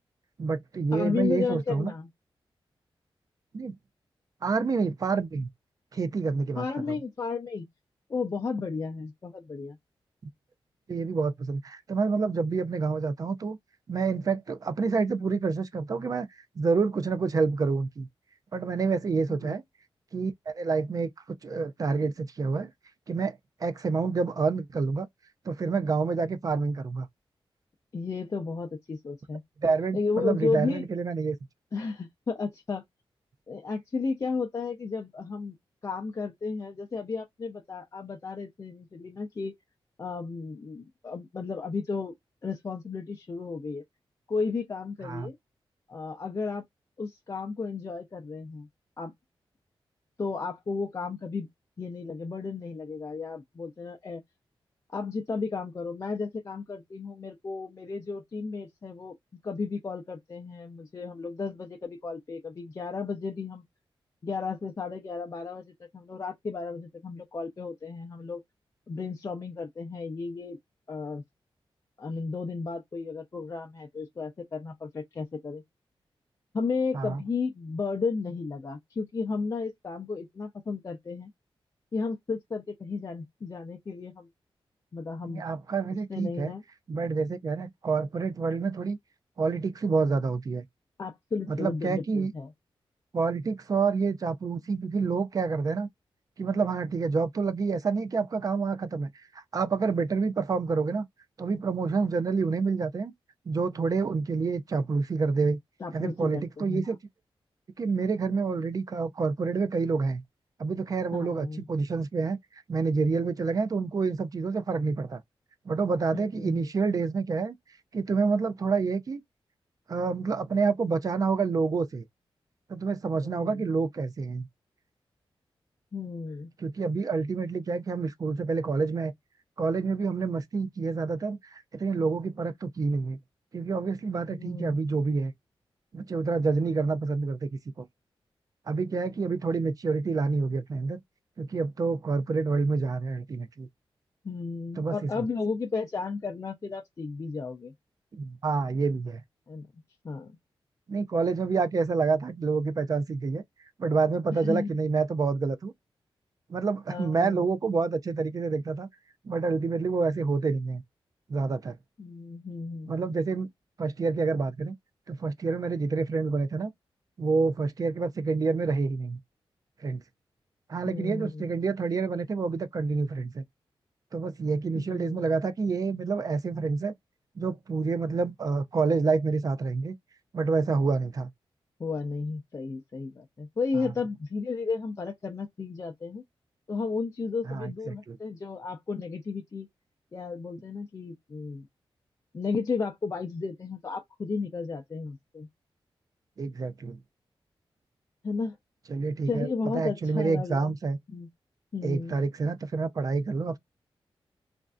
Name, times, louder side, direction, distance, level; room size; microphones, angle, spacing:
voice 1, 0.4-1.9 3.5-3.7 4.4-5.5 5.9-7.0 10.9-13.6 13.9-16.3 16.6-18.1 18.5-19.6 20.1-21.1 21.4-22.7 23.1-25.1 25.5-27.1 29.6-31.4 45.0-45.3 76.9-77.2 85.2-86.5 86.9-89.0 89.4-90.6 91.5-92.3 93.1-95.9 96.4-99.1 99.3-101.1 101.4-103.1 103.5-105.6 105.9-107.0 107.8-110.2 110.6-112.4 112.7-115.2 115.7-117.5 117.9-119.2 119.9-122.0 122.7-124.5 126.6-129.1 129.6-133.2 133.5-135.3 135.9-137.5 137.8-137.9 138.7-141.0 141.4-143.7 144.8-145.1 148.1-149.2 150.9-153.4 153.8-155.7 156.5-158.9 159.2-160.8 161.3-161.8 162.9-163.5 163.8-164.7 165.1-166.7 167.2-169.2 169.8-170.0 170.7-173.4 174.1-176.9 177.4-179.9 180.3-181.3 187.5-188.2 196.4-197.0 198.9-199.5 199.7-201.0 201.8-203.6, right 4 dB, 40° right, 0.4 m, -28 dB
voice 2, 0.9-2.1 6.6-7.7 8.1-9.8 19.3-19.6 27.9-29.4 29.9-30.8 31.7-32.8 33.5-35.5 35.8-39.5 40.0-42.1 42.4-43.8 44.3-45.4 45.9-46.6 47.0-48.7 49.0-49.1 50.2-51.5 51.8-54.2 54.9-59.1 59.4-63.6 64.2-68.4 68.9-70.6 70.9-71.2 72.0-75.6 76.5-81.3 81.9-84.3 84.9-85.4 86.1-86.6 91.0-92.5 105.8-106.9 111.1-111.7 116.1-116.7 123.2-123.7 125.9-126.5 134.3-134.8 144.2-147.7 149.5-149.7 150.0-150.3 154.3-154.7 156.9-157.5 162.0-163.1 170.9-171.5 174.7-175.2 181.8-186.2 186.7-189.7 190.1-191.7 192.3-195.5 198.2-198.6 199.3-200.7 201.1-201.3 201.7-202.2, left 4 dB, 35° left, 0.5 m, -33 dB
3.1 x 2.6 x 2.3 m
wide cardioid pair, 170°, 9 cm